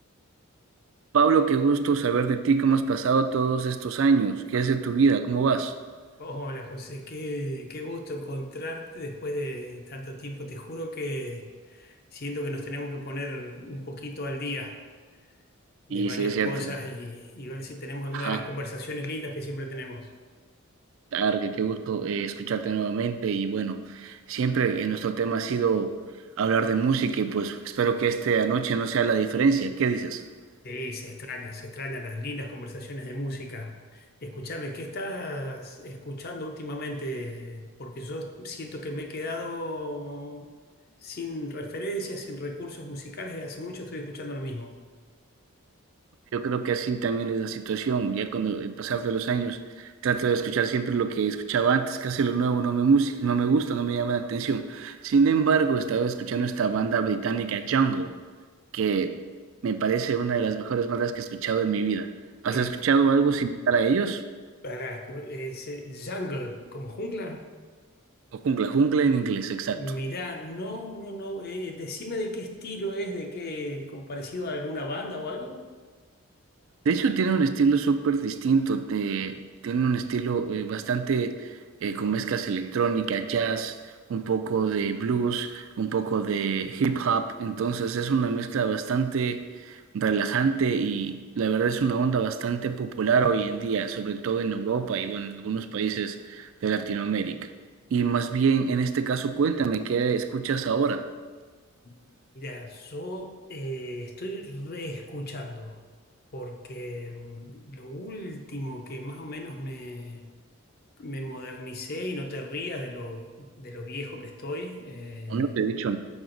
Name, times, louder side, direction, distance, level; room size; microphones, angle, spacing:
voice 1, 1.1-5.7 15.9-16.7 18.1-18.5 21.1-26.0 26.4-30.2 46.3-58.1 58.7-59.2 59.6-62.1 62.4-64.2 68.4-69.8 76.9-81.6 81.8-97.5 97.9-101.0 115.3-116.0, right 5 dB, 65° right, 0.4 m, -25 dB
voice 2, 6.2-14.8 15.9-20.1 30.6-40.5 41.0-44.8 62.5-62.7 64.6-67.4 69.7-75.7 101.8-101.9 102.3-105.8 106.3-110.3 111.0-115.6, left 1 dB, 45° left, 0.6 m, -35 dB
6.1 x 5.0 x 3.8 m
head